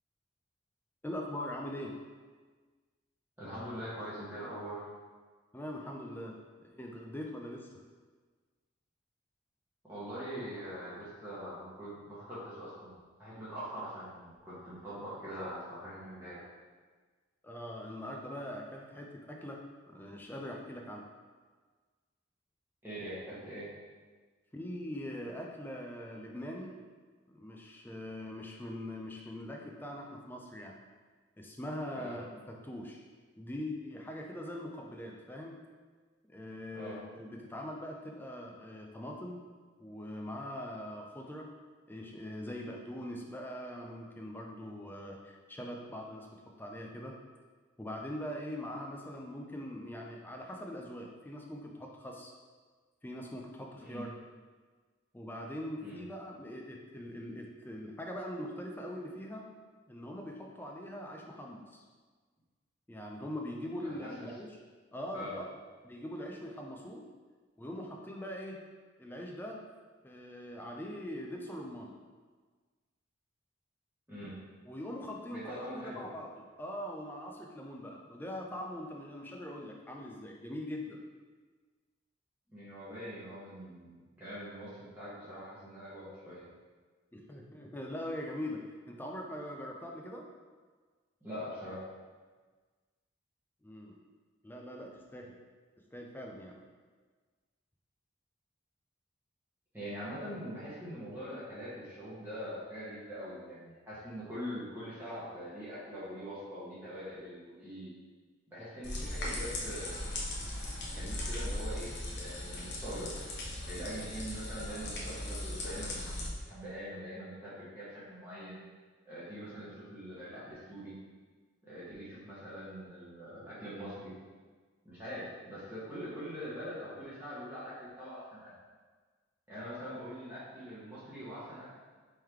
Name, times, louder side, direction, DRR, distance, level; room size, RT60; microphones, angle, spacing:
voice 1, 1.0-1.9 5.5-7.7 17.4-19.6 19.9-21.0 24.5-26.7 27.3-30.7 31.4-33.0 33.4-35.5 36.3-39.4 39.8-41.5 41.9-47.2 47.8-52.3 53.0-54.1 55.1-59.5 59.9-61.8 62.9-64.5 64.9-65.5 65.8-67.0 67.6-68.6 69.0-69.6 70.0-72.0 74.6-81.0 87.1-90.3 93.6-94.0 94.4-95.4 95.9-96.6, left 1 dB, 10° left, 0 dB, 0.4 m, -42 dB
voice 2, 3.4-4.8 9.8-12.9 13.2-16.4 22.8-23.7 31.9-32.1 36.7-37.0 53.8-54.1 55.8-56.0 63.8-64.4 65.1-65.4 74.1-74.3 75.3-76.1 82.5-86.4 91.2-91.8 99.7-107.9 108.5-110.0 110.9-113.1 113.7-118.6 119.0-120.9 121.6-124.1 124.8-128.5 129.5-131.7, equal, 10° right, -11 dB, 1.1 m, -43 dB
sound 1, 108.8-116.3, left 1 dB, 60° left, 0.8 m, -38 dB
3.7 x 3.2 x 4.4 m, 1.4 s
head